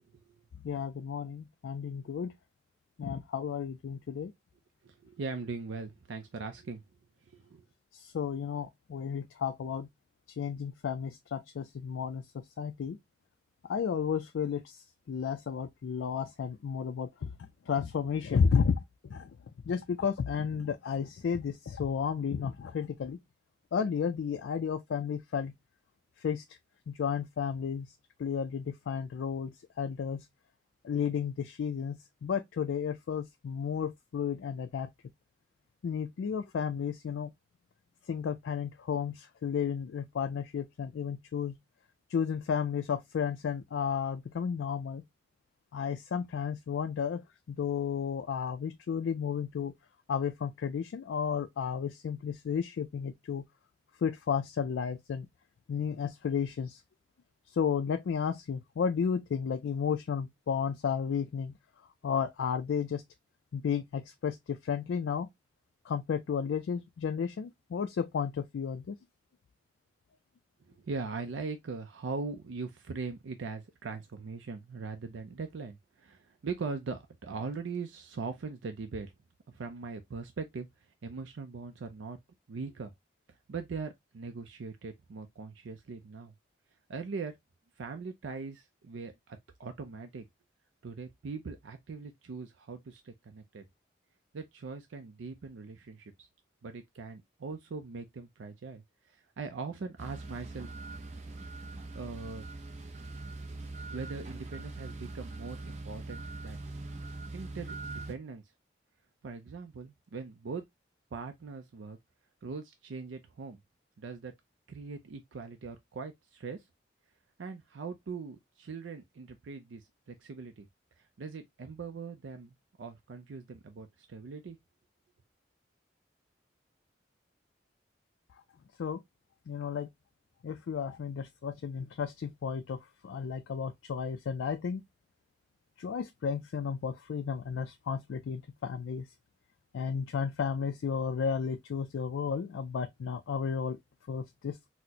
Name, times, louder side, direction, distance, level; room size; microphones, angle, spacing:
voice 1, 0.6-2.3 3.0-4.3 7.9-9.9 10.4-13.0 13.7-17.3 17.7-19.3 19.6-23.2 23.7-25.5 26.2-26.4 26.9-27.9 28.2-30.2 30.8-34.9 35.8-37.3 38.1-41.6 42.1-45.0 45.7-49.7 50.1-53.4 54.0-55.3 55.7-56.8 57.5-61.5 62.0-63.0 63.5-65.3 65.9-69.0 128.8-129.0 129.5-129.9 130.4-134.8 135.8-139.1 139.7-143.8 144.1-144.6, left 7 dB, 80° left, 0.3 m, -33 dB
voice 2, 4.8-6.8 7.3-7.6 70.7-79.1 79.5-80.7 81.0-82.2 82.5-82.9 83.5-86.3 86.9-87.3 87.8-90.2 90.8-93.7 94.3-96.3 96.6-100.7 101.9-102.5 103.9-106.6 107.3-108.5 109.2-110.6 111.1-112.0 112.4-113.6 114.0-114.3 114.7-116.6 117.4-120.7 121.0-124.6, right 4 dB, 85° right, 0.4 m, -41 dB
sound 1, 100.0-108.1, right 2 dB, 35° right, 0.6 m, -42 dB
4.1 x 2.0 x 2.7 m
head